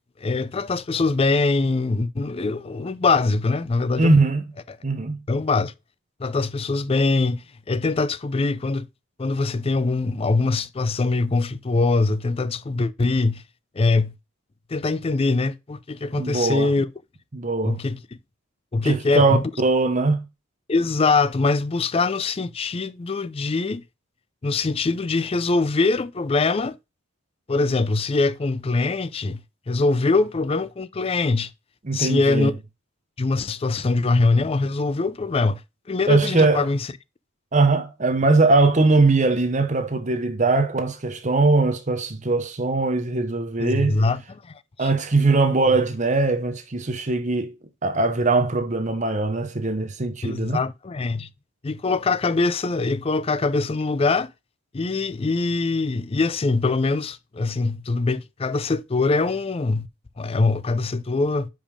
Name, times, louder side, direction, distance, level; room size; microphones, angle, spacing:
voice 1, 0.2-4.1 4.7-4.8 5.3-5.7 6.2-8.8 9.2-13.4 13.8-14.1 14.7-16.9 17.6-18.0 18.7-19.4 20.7-23.8 24.4-26.8 27.5-29.4 29.7-31.5 31.9-32.5 33.2-35.6 35.9-36.9 43.6-44.9 50.2-51.3 51.6-54.3 54.7-59.9 60.2-61.5, left 3 dB, 25° left, 0.4 m, -23 dB
voice 2, 4.0-4.4 4.8-5.2 16.2-16.7 17.3-17.8 18.8-20.2 31.8-32.5 36.1-36.7 37.5-44.0 44.8-47.5 47.8-50.6, right 3 dB, 35° right, 0.8 m, -21 dB
5.3 x 5.1 x 5.0 m
head